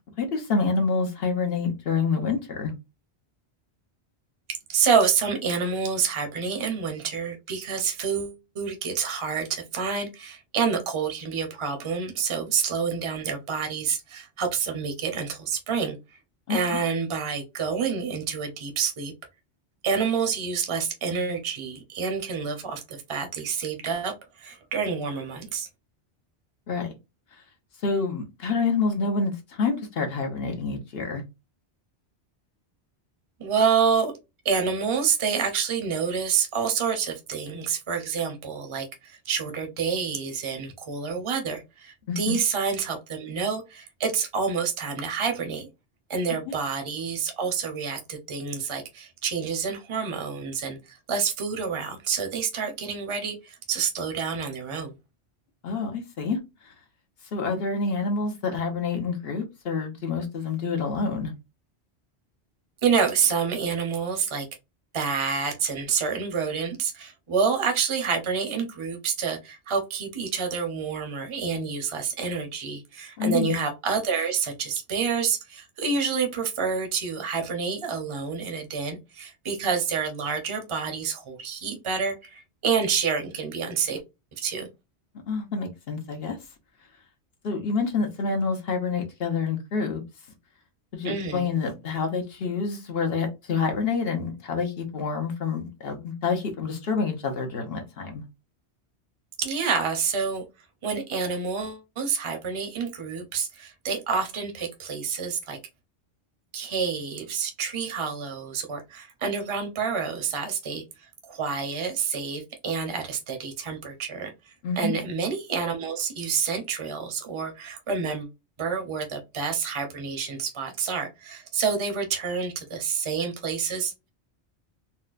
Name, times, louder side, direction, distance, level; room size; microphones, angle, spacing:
voice 1, 0.2-2.7 16.5-16.6 26.7-26.9 27.8-31.2 42.1-42.4 55.6-56.4 56.6-56.7 57.3-61.3 73.2-73.6 85.3-86.4 87.4-90.0 90.9-98.2 114.6-114.9, left 4 dB, 65° left, 1.1 m, -27 dB
voice 2, 4.5-16.0 16.5-19.1 19.8-25.7 33.4-34.2 34.4-45.7 46.1-54.9 62.8-64.5 64.9-84.0 84.4-84.7 91.0-91.5 99.4-100.4 100.8-105.6 106.5-110.8 111.3-114.3 114.8-118.3 118.6-124.1, right 6 dB, 30° right, 0.7 m, -28 dB
4.2 x 2.1 x 2.4 m
omnidirectional pair, 1.1 m